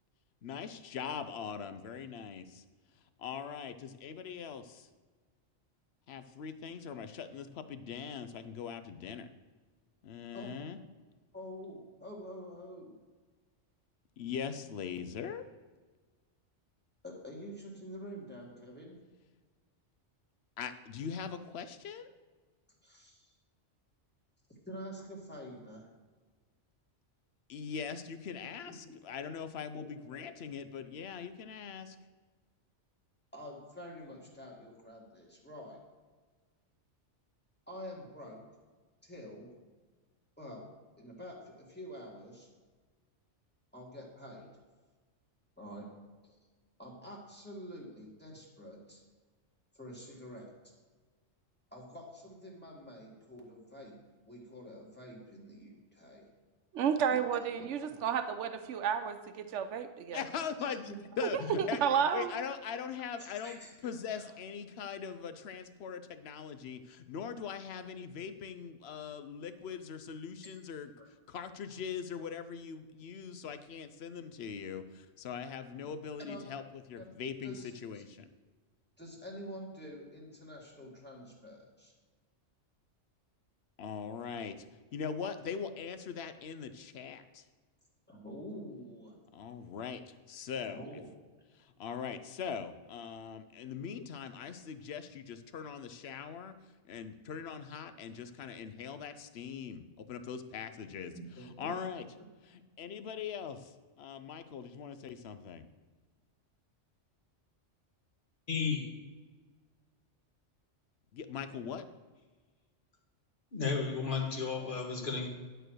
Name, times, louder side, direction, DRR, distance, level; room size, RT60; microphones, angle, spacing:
voice 1, 0.4-2.6 3.2-4.9 6.1-9.3 10.0-10.8 14.2-15.5 20.6-22.1 27.5-32.0 60.1-60.9 61.2-61.8 62.1-70.9 71.3-78.3 83.8-84.7 84.9-87.4 89.3-90.8 91.6-96.5 96.9-101.1 101.6-102.0 102.5-105.7 111.1-111.9, left 7 dB, 65° left, 11 dB, 0.9 m, -41 dB
voice 2, 10.3-10.7 11.3-12.9 17.0-19.0 22.8-23.4 24.7-25.9 28.7-28.9 29.7-30.3 33.3-35.8 37.7-38.5 39.0-39.5 40.4-40.7 41.0-42.5 43.7-44.5 45.6-45.9 46.2-46.4 46.8-49.0 49.7-50.5 51.7-54.0 54.3-56.3 57.1-57.2 60.9-61.0 61.5-61.6 63.4-63.7 64.1-64.3 71.0-71.1 76.2-76.4 77.0-77.1 77.4-78.0 79.0-81.9 88.1-89.2 90.7-91.1 101.1-101.7 114.5-114.8, equal, 10° left, -3 dB, 2.0 m, -47 dB
voice 3, 56.7-60.2 61.2-61.3 61.8-62.3, right 8 dB, 80° right, 9 dB, 1.0 m, -31 dB
voice 4, 108.5-108.8 113.5-115.3, left 5 dB, 45° left, 0 dB, 1.5 m, -33 dB
11.0 x 4.5 x 6.3 m, 1.4 s
omnidirectional pair, 1.2 m